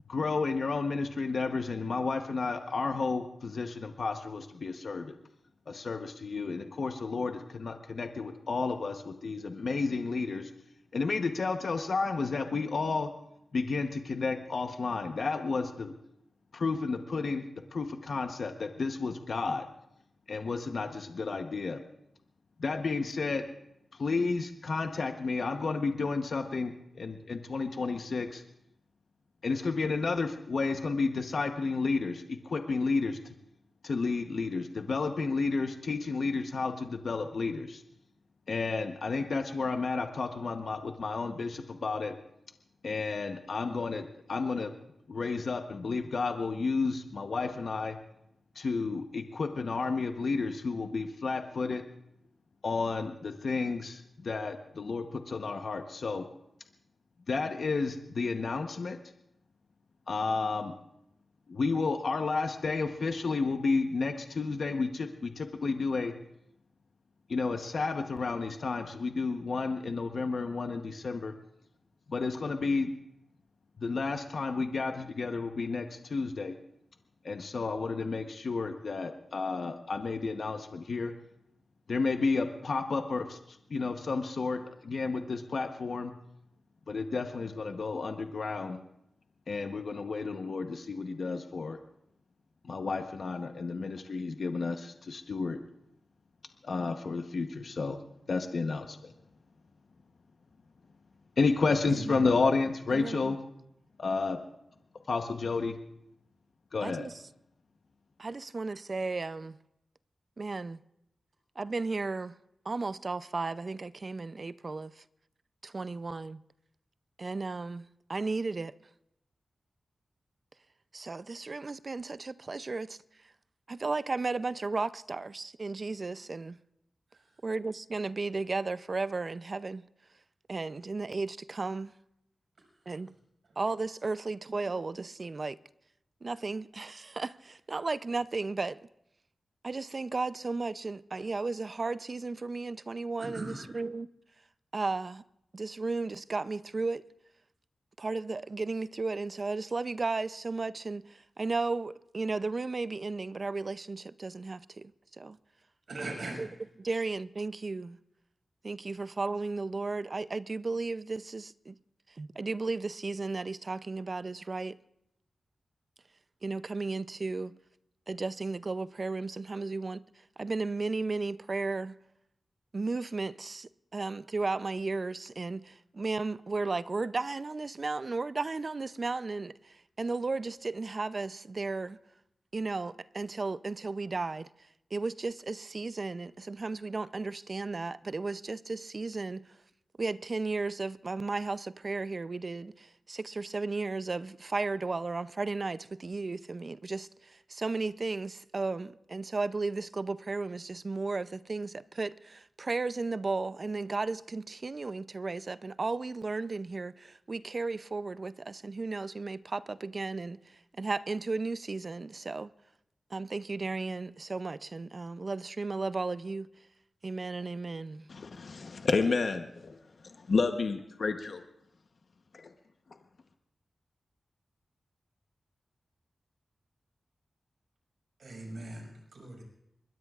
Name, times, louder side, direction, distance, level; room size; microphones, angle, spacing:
voice 1, 0.1-5.1 5.7-10.5 10.9-13.1 13.5-15.9 16.5-19.7 20.3-21.8 22.6-23.4 24.0-28.4 29.4-33.2 33.8-37.8 38.5-42.1 42.8-44.7 45.1-48.0 48.5-51.8 52.6-56.2 57.3-59.0 60.1-60.7 61.5-66.1 67.3-71.3 72.1-72.9 73.8-76.5 77.2-81.1 81.9-86.1 86.9-88.8 89.5-91.8 92.7-95.6 96.6-98.0 98.3-99.0 101.4-103.4 104.0-104.4 105.1-105.8 106.7-107.1 218.1-221.4 222.4-222.5, left 4 dB, 70° left, 0.9 m, -31 dB
voice 2, 101.9-102.3 127.1-127.3 143.2-143.6 155.9-156.4 228.2-229.4, right 2 dB, 70° right, 5.8 m, -40 dB
voice 3, 102.9-103.3 106.8-107.1 108.2-109.6 110.4-110.8 111.6-112.4 112.7-115.0 115.6-116.4 117.2-118.7 120.9-123.0 123.7-126.6 127.4-129.8 130.5-131.9 132.9-133.1 133.6-135.6 136.2-138.8 139.6-144.1 144.7-145.2 145.5-147.0 148.0-154.9 155.2-155.4 156.4-156.5 156.8-158.0 158.6-161.7 162.2-164.8 166.4-167.5 168.1-170.0 170.4-171.9 172.7-182.0 182.5-184.5 184.9-189.4 190.0-212.5 213.1-216.5 217.0-218.1, right 3 dB, 50° right, 0.5 m, -34 dB
25.5 x 21.0 x 2.4 m
cardioid pair, 60°, 0 cm